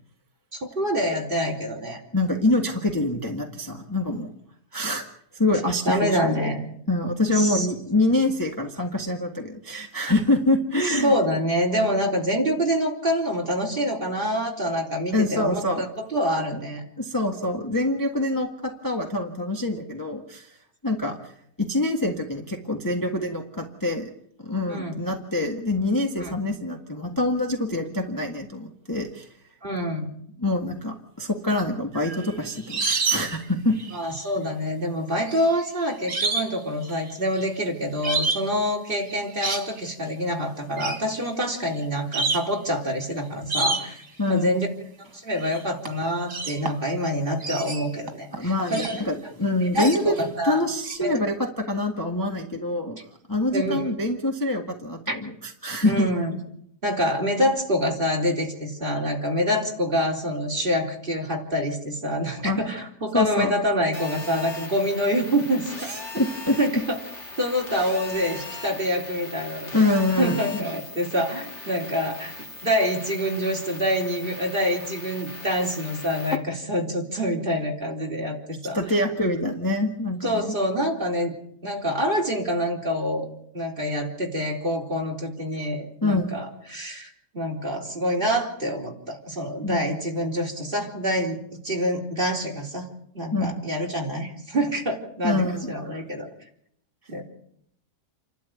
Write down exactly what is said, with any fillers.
そこまではやってないけどね。なんか命かけてるみたいになってさ、なんかもう、すごい明日ダメだね。うん、私はもう に, にねん生から参加しなくなったけど。そうだね。でもなんか全力で乗っかるのも楽しいのかなとはなんか見てて思ったことはあるね。そうそう。全力で乗っかった方が多分楽しいんだけど、なんかいちねん生の時に結構全力で乗っかって、うん、うん、なって、で、にねん生、さんねん生になってまた同じことやりたくないねと思って、うん。もうなんか、そっからなんかバイトとかしてた。まあそうだね。でもバイトはさ、結局のところさ、いつでもできるけど、その経験ってあの時しかできなかったから、私も確かになんかサボっちゃったりしてたからさ、うん、まあ、全力で楽しめばよかったなって、なんか今になっては思うけどね。まあ、なんか、うん、全力で楽しめばよかったかなとは思わないけど、あの時間勉強すればよかったなと思う。うん。なんか、目立つ子がさ、出てきてさ、なんか目立つ子がその主役級張ったりしてさ、なんか、他の目立たない子がさ、なんかゴミのようなさ、なんか、その他大勢引き立て役みたいなのが、なんかやってさ、なんか、第一軍女子と第二軍、第一軍男子のさ、なんかさ、ちょっとみたいな感じでやってさ。引き立て役みたいなね。そうそう、なんかね、なんかアラジンかなんかを、なんかやってて、高校の時に、なんか、うん、なんかすごいなって思った。その、第一軍女子とさ、第一軍男子がさ、なんかやるじゃない、うん、なんか、なんでか知らないけど。うん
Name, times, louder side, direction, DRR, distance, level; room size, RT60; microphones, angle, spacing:
voice 1, 0.5-2.0 5.8-6.6 7.3-7.7 10.8-16.8 24.7-25.0 26.2-26.4 29.6-30.1 33.9-44.0 44.3-44.7 45.1-49.1 49.6-50.7 51.0-51.2 53.5-53.9 55.1-55.2 55.8-56.4 56.8-65.9 66.1-66.3 66.6-67.0 67.4-69.8 70.2-78.8 80.2-81.4 81.6-83.3 83.5-91.4 91.6-92.9 93.1-96.3 97.1-97.2, equal, 30° right, -1 dB, 4.1 m, -26 dB
voice 2, 2.1-4.3 4.7-5.1 5.3-6.4 6.9-11.1 15.1-15.8 17.0-20.5 20.8-21.3 21.6-24.1 24.4-29.3 30.4-33.8 44.2-44.5 48.3-50.2 50.4-53.0 53.3-56.1 62.4-62.7 63.1-63.5 65.9-66.6 69.7-70.6 78.7-80.6 86.0-86.3 89.6-89.9 93.3-93.6 95.2-95.7, left 2 dB, 10° left, 1 dB, 1.7 m, -25 dB
sound 1, 31.9-33.4 33.7-34.3 35.2-36.6 36.9-37.5 38.0-38.5 39.1-39.7 40.8-41.0 41.6-41.7 42.1-42.5 43.5-44.1 45.4-45.6 45.8-47.0 47.4-49.0 49.7-50.2 50.8-51.0, right 3 dB, 75° right, 2.8 m, -28 dB
Telephone, 63.9-76.4, left 3 dB, 45° left, 2.3 m, -38 dB
28.5 x 12.0 x 9.5 m, 0.73 s
omnidirectional pair, 1.7 m